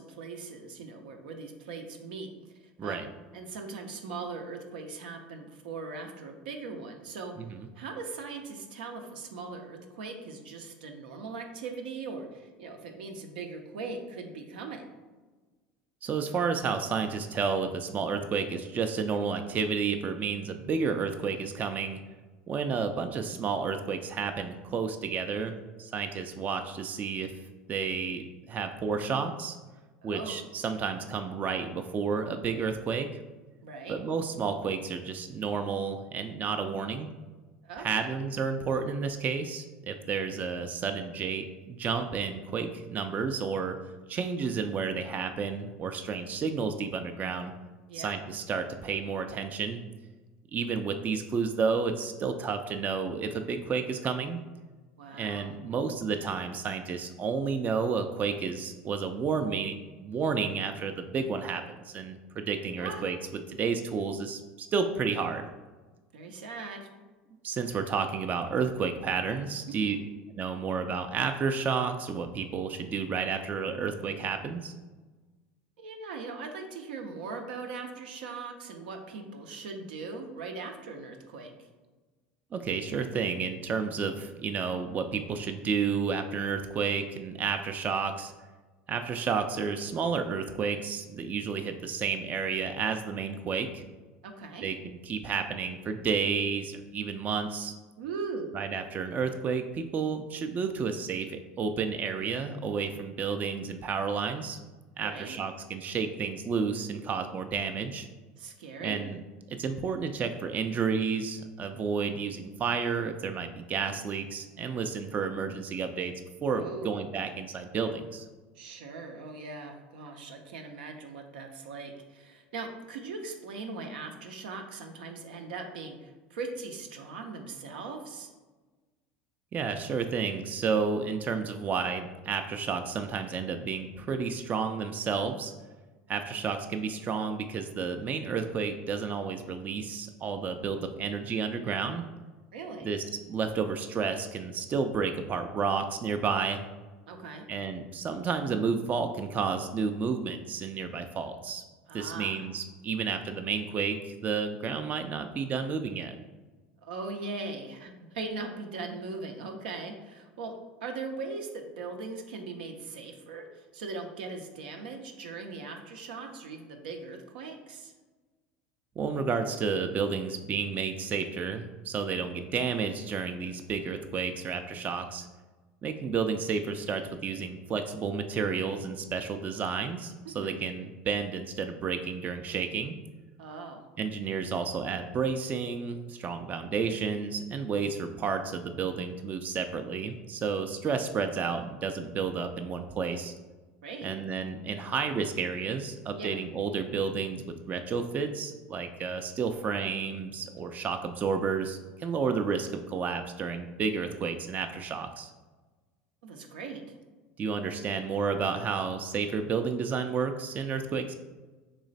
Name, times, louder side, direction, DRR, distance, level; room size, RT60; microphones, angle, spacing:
voice 1, 0.0-2.3 2.8-3.0 3.3-7.3 7.8-14.8 30.0-30.4 33.6-34.0 37.6-38.2 47.9-48.2 55.0-55.5 62.8-63.1 66.1-66.9 69.7-70.0 75.8-81.5 94.2-94.7 98.0-98.5 105.0-105.4 108.4-109.0 116.6-117.1 118.5-128.3 142.5-142.9 147.1-147.5 151.9-152.4 156.8-160.5 160.8-167.9 180.2-180.6 183.4-183.8 193.8-194.1 196.1-196.4 206.2-207.0, right 4 dB, 85° right, 4 dB, 0.5 m, -40 dB
voice 2, 7.4-7.7 16.0-22.0 22.5-27.3 27.7-29.6 30.0-33.1 33.9-37.1 37.8-43.8 44.1-47.5 47.9-49.8 50.5-54.4 55.2-63.2 63.5-65.4 67.4-70.0 70.4-74.7 82.5-88.3 88.9-93.8 94.6-97.7 98.5-104.6 105.0-108.1 108.8-109.2 109.5-116.1 116.4-118.3 129.5-135.5 136.1-142.0 142.8-146.6 147.5-151.6 151.9-156.2 169.0-175.3 175.8-183.0 184.0-193.3 194.0-205.3 207.4-211.1, right 5 dB, 35° right, 7 dB, 0.3 m, -31 dB
3.2 x 3.1 x 3.9 m, 1.3 s
hypercardioid pair, 85°, 5 cm